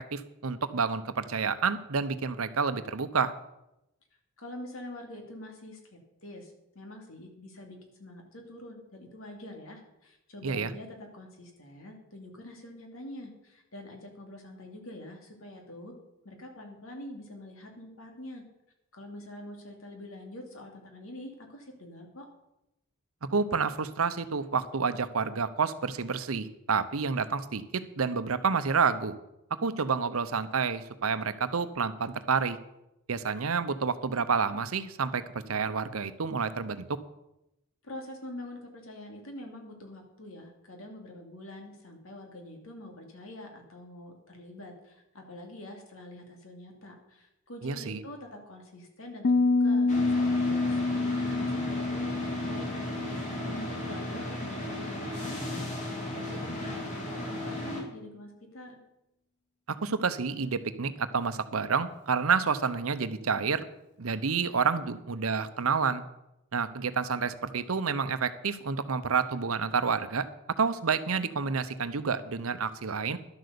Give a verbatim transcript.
Aktif untuk bangun kepercayaan dan bikin mereka lebih terbuka. Kalau misalnya warga itu masih skeptis, memang sih bisa bikin semangat itu turun dan itu wajar ya. Coba Iya ya, aja tetap konsisten, tunjukkan hasil nyatanya, dan ajak ngobrol santai juga ya, supaya tuh mereka pelan-pelan nih bisa melihat manfaatnya. Kalau misalnya mau cerita lebih lanjut soal tantangan ini, aku siap dengar kok. aku pernah frustrasi tuh waktu ajak warga kos bersih-bersih, tapi yang datang sedikit dan beberapa masih ragu. Aku coba ngobrol santai supaya mereka tuh pelan-pelan tertarik. Biasanya butuh waktu berapa lama sih sampai kepercayaan warga itu mulai terbentuk? Proses membangun kepercayaan itu memang butuh waktu ya, kadang beberapa bulan sampai warganya itu mau percaya atau mau terlibat, apalagi ya setelah lihat hasil nyata. Iya Kuncinya itu sih. tetap konsisten dan terbuka soal kolaborasi, supaya tuh mereka ngerasa warga punya peran untuk mempersiapkan pengalaman pertama di lingkungan sekitar. Aku suka sih ide piknik atau masak bareng karena suasananya jadi cair, jadi orang ju- mudah kenalan. Nah, kegiatan santai seperti itu memang efektif untuk mempererat hubungan antar warga atau sebaiknya dikombinasikan juga dengan aksi lain.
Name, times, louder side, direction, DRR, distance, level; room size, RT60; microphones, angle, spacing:
voice 1, 0.0-3.3 10.4-10.7 23.3-29.1 29.6-32.6 33.1-35.2 35.5-37.0 47.6-48.0 59.7-63.6 64.0-66.0 66.5-70.3 70.6-73.2, right 5 dB, 85° right, 12 dB, 0.8 m, -29 dB
voice 2, 4.4-15.9 16.2-18.4 18.9-22.2 37.8-58.8, left 1 dB, 75° left, 2 dB, 2.6 m, -45 dB
Piano, 49.2-54.8, left 3 dB, 55° left, 0.4 m, -28 dB
sound 1, 49.9-57.8, left 1 dB, 35° left, 3.0 m, -36 dB
11.5 x 7.9 x 6.8 m, 0.89 s
head